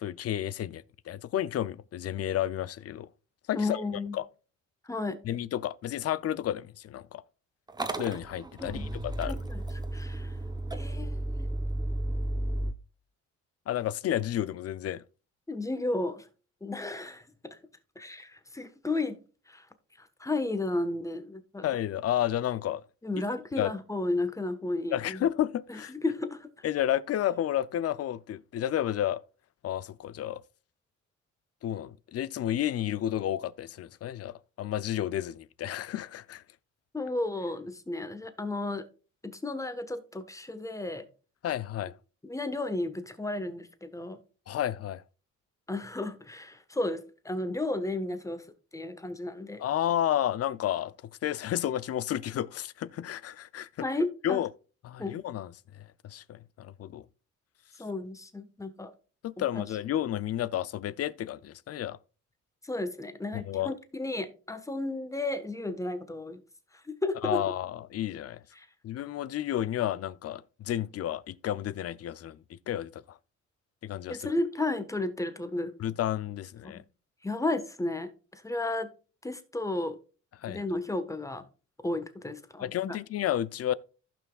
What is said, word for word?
そういう経営戦略みたいなところに興味を持ってゼミ選びましたけど、さきさんはなんおー、か、はい。ゼミとか、別にサークルとかでもいいんですよ。なんか、そういうのに入ってたりとかってある。えあ、なんか好きな授業でも全然。ー、授業、すっごい怠惰なんで、なんか、はい。ああ、じゃあなんか、でもいつが楽な方、楽な方に。楽な方、え、じゃあ楽な方、楽な方って言って、例えばじゃあ、ああ、そっか、じゃあ、どうなんだ。じゃあいつも家にいることが多かったりするんですかね。じゃあ、あんま授業出ずにみたいな。そうですね。私、あの、うちの大学ちょっと特殊で、はいはい。みんな寮にぶち込まれるんですけど、はいはい。あの、そうです。あの、寮でみんな過ごすっていう感じなんで。ああ、なんか特定されそうな気もするけど。はい。あ、寮、あ、はい。寮なんですね。確かになるほど。そうなんですよ。なんか、だったらまあじゃあ私、寮のみんなと遊べてって感じですかね、じゃあ。そうですね。なんか基本ここは。的に遊んで授業出ないことが多いです。ああ、いいじゃないですか。自分も授業にはなんか前期は一回も出てない気がするんで。一回は出たか。って感じはえ、する。それで単位取れてるってことですフルターンですか？ね。やばいですね。それはテストはい。での評価が多いってことですか？まあ、基本的にはうちは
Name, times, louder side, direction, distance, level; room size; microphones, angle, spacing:
voice 1, 0.0-3.1 3.5-3.8 4.1-4.3 5.2-7.2 8.0-9.4 13.7-15.0 21.6-22.8 23.6-23.7 24.9-25.9 26.6-29.2 29.6-30.4 31.6-36.4 41.4-41.9 44.5-45.0 49.6-50.9 51.2-53.7 54.2-54.5 54.8-57.0 59.2-62.0 63.5-63.7 67.2-68.4 68.8-72.4 72.7-73.2 73.8-74.3 75.8-76.8 80.4-80.6 82.6-83.7, left 11 dB, 55° left, 0.5 m, -31 dB
voice 2, 3.5-4.2 4.8-5.2 8.6-8.9 9.3-9.6 9.9-10.3 10.7-11.5 15.5-16.3 16.6-17.6 17.9-19.2 19.5-19.7 20.0-21.6 23.0-25.3 25.7-26.5 36.9-38.8 39.2-41.1 42.2-44.2 45.7-48.4 48.7-49.6 53.8-54.4 55.0-55.2 57.8-58.9 59.6-59.7 62.6-66.4 66.7-67.4 68.6-68.7 74.1-75.7 76.6-76.8 77.2-78.9 79.2-80.0 80.5-81.4 81.8-83.0, left 2 dB, 10° left, 1.2 m, -33 dB
Motor vehicle (road) / Engine starting, 7.7-12.7, right 1 dB, 15° right, 0.8 m, -33 dB
15.0 x 5.9 x 2.3 m
cardioid pair, 90°, 30 cm